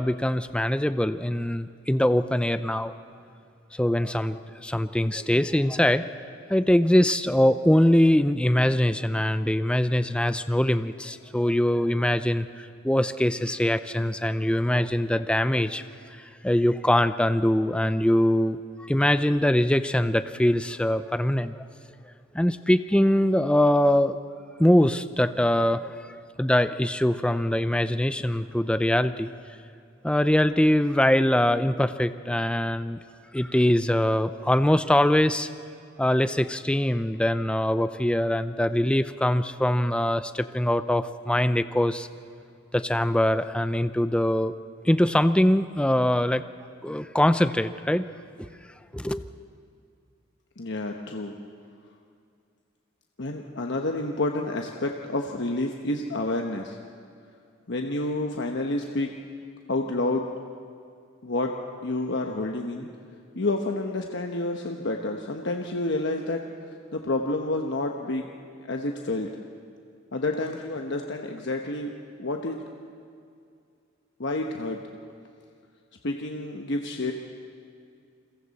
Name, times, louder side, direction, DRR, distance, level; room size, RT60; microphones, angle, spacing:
voice 1, 0.0-2.9 3.7-15.8 16.4-21.6 22.3-24.2 24.6-29.3 30.0-33.0 33.3-35.5 36.0-42.1 42.7-44.5 44.9-46.4 46.8-48.1 48.9-49.2, left 1 dB, 5° left, 12 dB, 0.5 m, -23 dB
voice 2, 50.6-51.3 53.2-56.8 57.7-59.1 59.7-60.3 61.2-61.5 61.8-62.9 63.3-66.4 66.9-68.3 68.7-69.3 70.1-71.9 72.2-72.6 74.2-74.8 76.0-77.1, left 2 dB, 65° left, 2 dB, 1.1 m, -29 dB
29.5 x 22.5 x 4.2 m, 2.3 s
head